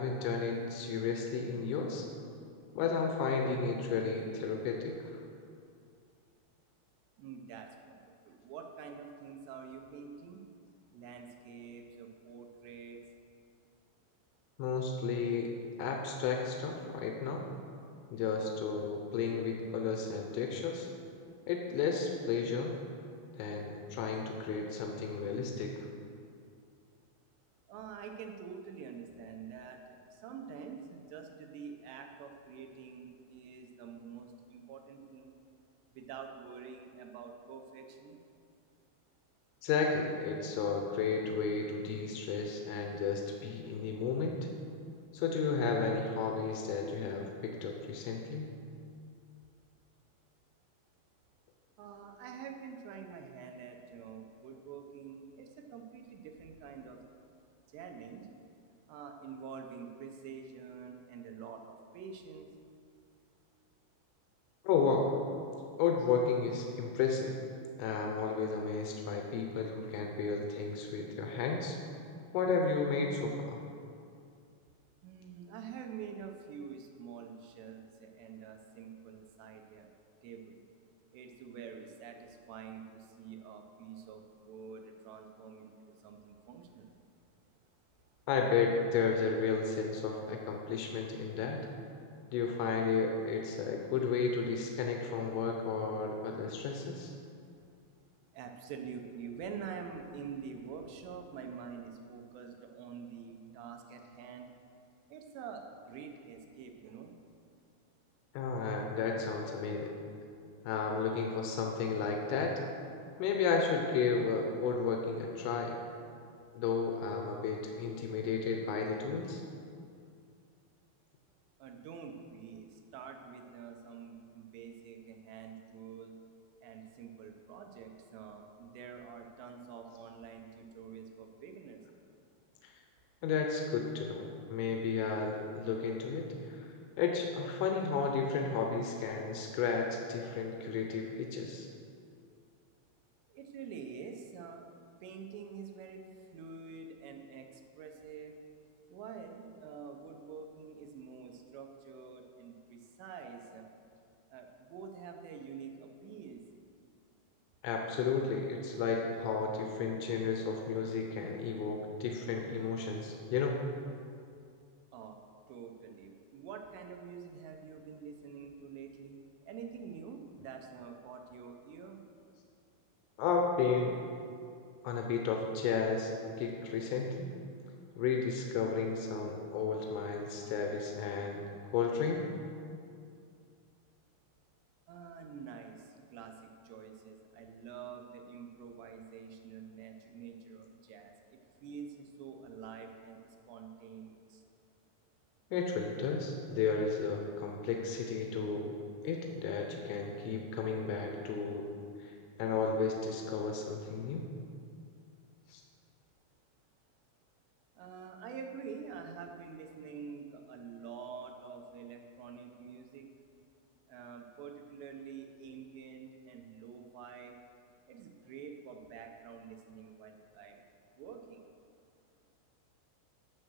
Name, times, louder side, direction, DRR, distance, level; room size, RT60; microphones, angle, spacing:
voice 1, 0.0-2.1 2.7-5.2 14.6-15.5 15.8-17.4 18.1-20.9 21.5-22.7 23.4-25.9 39.6-44.5 45.1-48.5 64.6-65.1 65.8-67.4 67.8-71.8 72.3-73.6 88.3-91.7 92.3-97.1 108.3-109.9 110.6-112.6 113.2-115.8 116.5-119.4 132.6-132.7 133.2-141.7 157.6-163.6 173.2-174.0 174.8-176.1 176.4-177.3 178.0-181.4 181.7-182.3 195.5-198.8 199.0-201.7 202.0-204.2 205.5-205.6, left 5 dB, 85° left, 2 dB, 3.3 m, -33 dB
voice 2, 7.2-10.4 10.9-13.0 27.7-35.3 35.9-38.2 51.8-57.0 57.7-58.3 58.9-62.5 75.0-79.9 80.2-80.6 81.1-86.9 98.3-104.5 105.1-107.1 121.6-126.1 126.6-131.8 143.3-144.7 145.0-146.0 146.3-148.4 148.9-153.7 154.3-156.4 164.9-165.2 165.5-172.0 184.9-191.1 191.6-193.2 193.5-194.4 207.8-213.0 213.9-217.3 217.9-220.6 221.0-221.4, right 6 dB, 75° right, 4 dB, 2.7 m, -47 dB
9.9 x 7.0 x 6.3 m, 2.3 s
omnidirectional pair, 5.6 m